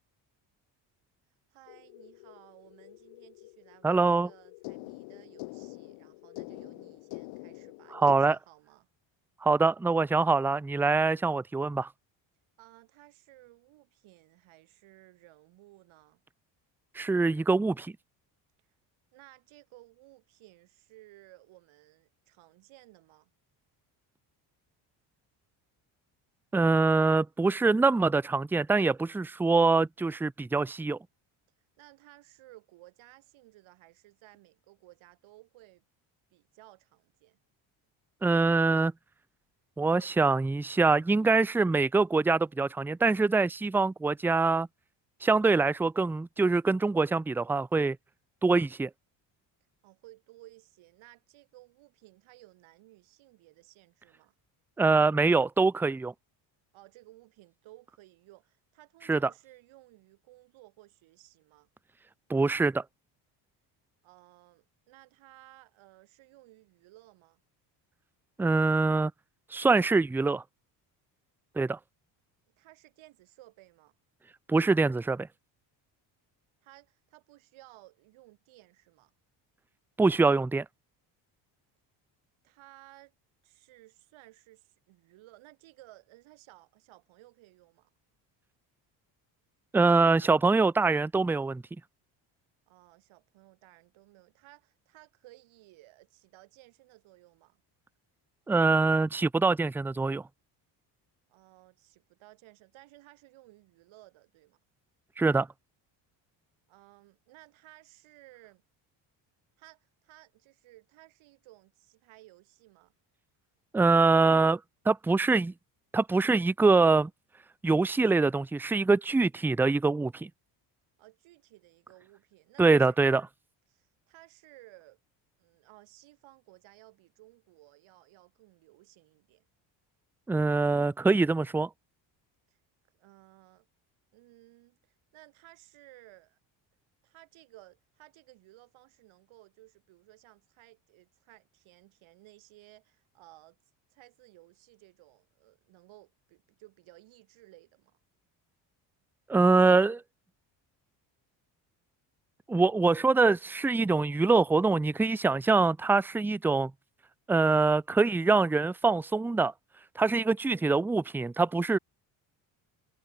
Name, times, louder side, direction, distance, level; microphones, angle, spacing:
voice 1, 1.5-8.9 12.6-16.2 19.1-23.3 31.8-35.8 36.3-37.4 49.8-54.3 56.7-61.7 64.0-67.4 72.6-74.0 76.6-79.1 82.4-83.1 83.4-87.9 92.7-97.6 101.3-104.6 106.7-108.6 109.6-112.9 121.0-123.0 123.7-125.0 125.4-129.5 132.5-132.6 132.9-133.7 134.1-136.4 137.0-143.6 143.9-148.0, right 18 dB, 75° right, 6.9 m, -57 dB
sound 1, 1.7-8.1, left 25 dB, 85° left, 1.3 m, -46 dB
voice 2, 3.8-4.3 7.9-8.4 9.4-11.9 17.0-17.9 26.5-31.0 38.2-38.9 39.8-44.7 45.2-48.0 48.4-48.9 54.8-56.1 59.1-59.3 62.3-62.8 68.4-69.1 69.5-70.4 71.6-71.8 74.5-75.3 80.0-80.7 89.7-91.6 98.5-100.2 105.2-105.5 113.7-114.6 114.9-115.5 115.9-117.1 117.6-120.3 122.6-123.2 130.3-131.7 149.3-150.0 152.5-156.7 157.3-159.5 160.0-161.8, right 3 dB, 5° right, 0.3 m, -24 dB
cardioid pair, 100°, 47 cm